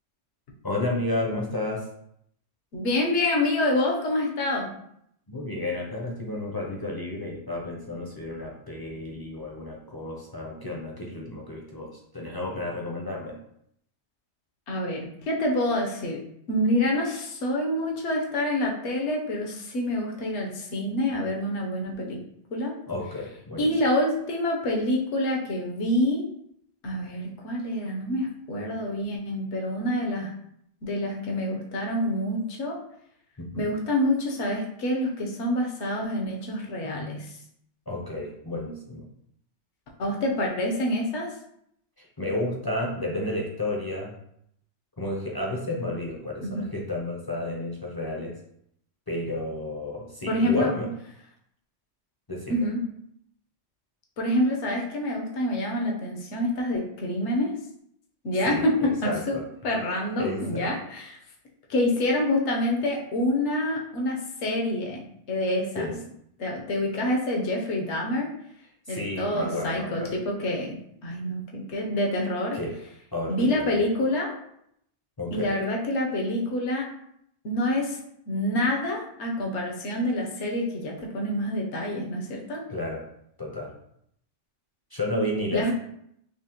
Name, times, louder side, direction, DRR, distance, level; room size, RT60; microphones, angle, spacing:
voice 1, 0.6-1.9 5.3-13.4 22.9-23.7 33.4-33.7 37.9-39.1 42.0-44.1 45.0-48.4 49.1-50.9 52.3-52.7 58.5-59.4 60.2-60.7 65.8-66.0 68.9-70.2 72.5-72.8 73.1-73.8 75.2-75.6 82.7-83.1 83.4-83.7 84.9-85.7, left 1 dB, 30° left, -2 dB, 0.4 m, -32 dB
voice 2, 2.7-4.7 14.7-16.2 16.5-22.2 22.5-22.7 23.6-26.3 26.8-30.3 30.8-32.8 33.6-37.4 40.0-41.3 46.4-46.5 50.3-50.7 52.5-52.8 54.2-57.5 58.2-59.4 59.6-61.2 61.7-65.0 65.3-65.9 66.4-68.3 68.9-70.8 71.0-72.6 73.3-74.3 75.3-76.9 77.4-78.0 78.3-82.6 85.5-85.7, left 1 dB, 75° left, 0 dB, 1.1 m, -27 dB
5.7 x 2.1 x 2.9 m, 0.72 s
omnidirectional pair, 1.2 m